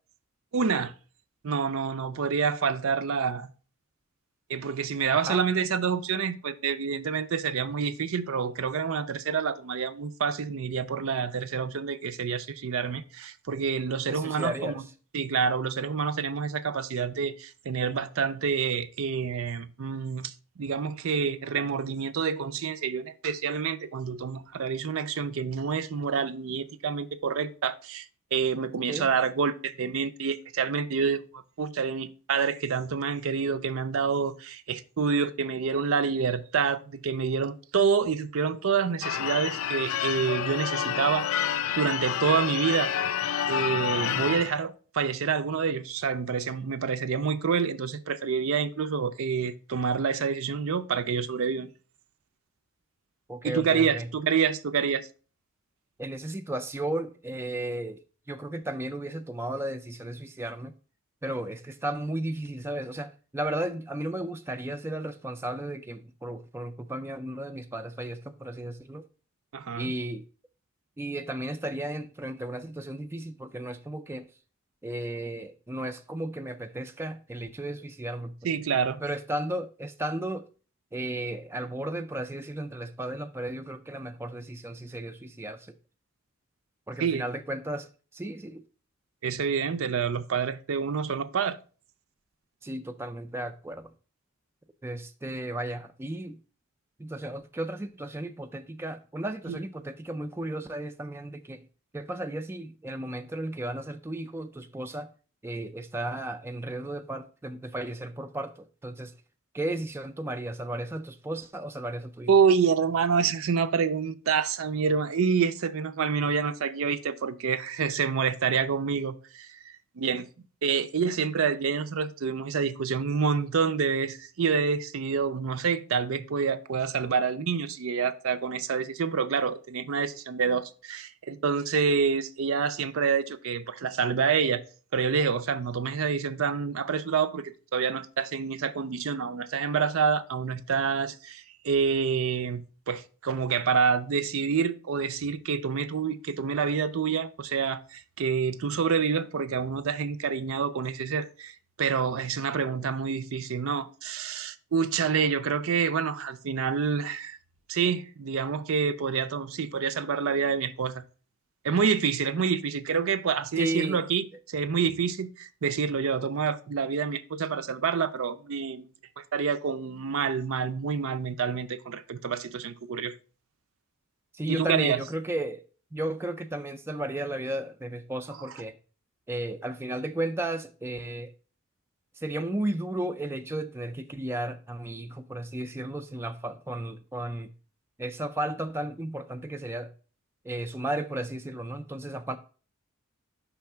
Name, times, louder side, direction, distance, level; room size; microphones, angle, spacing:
voice 1, 0.5-0.9 1.4-3.5 4.5-14.8 15.1-28.0 28.3-42.9 43.5-51.7 53.4-55.1 69.5-69.9 78.4-79.0 87.0-87.2 89.2-91.6 99.5-99.6 112.3-120.3 120.6-134.6 134.9-157.4 157.7-161.0 161.6-168.9 169.2-173.1 174.5-175.0, right 6 dB, 70° right, 0.5 m, -27 dB
voice 2, 5.1-5.4 14.1-14.8 28.9-29.1 53.3-54.1 56.0-58.0 58.3-60.7 61.2-69.0 69.8-70.2 71.0-74.3 74.8-78.3 79.0-80.5 80.9-85.7 86.9-88.6 92.6-93.9 94.8-96.4 97.0-101.6 101.9-105.1 105.4-109.1 109.5-112.3 163.6-164.0 174.3-175.6 175.9-178.7 179.3-181.3 182.2-187.5 188.0-189.9 190.4-192.4, right 1 dB, 10° right, 0.3 m, -34 dB
Church bell / Car / Alarm, 39.0-44.6, left 9 dB, 70° left, 0.4 m, -29 dB
5.6 x 3.4 x 5.5 m
head